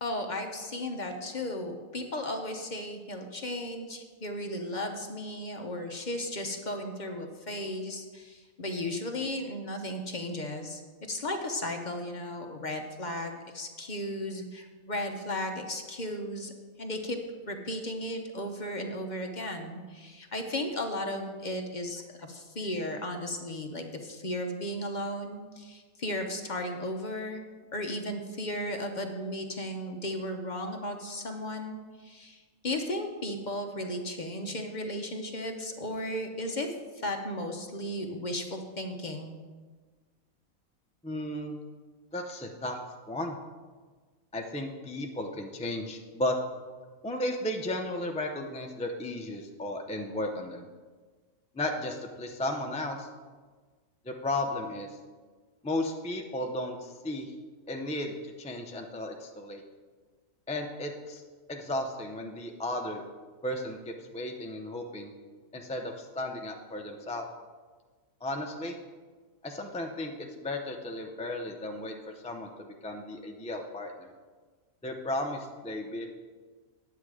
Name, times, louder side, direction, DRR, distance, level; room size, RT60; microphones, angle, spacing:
voice 1, 0.0-10.8 11.1-16.5 16.8-17.2 17.5-27.4 27.7-36.7 37.0-39.4, left 1 dB, 40° left, 4 dB, 0.8 m, -35 dB
voice 2, 41.0-41.6 42.1-42.8 43.1-43.4 44.3-46.4 47.0-50.7 51.5-53.1 54.0-54.9 55.6-57.3 57.7-59.6 60.5-61.2 61.5-63.0 63.4-65.1 65.5-67.3 68.2-68.8 69.4-71.9 72.2-74.1 74.8-76.1, left 1 dB, 10° left, 2 dB, 0.3 m, -34 dB
9.6 x 7.6 x 4.9 m, 1.4 s
omnidirectional pair, 1.5 m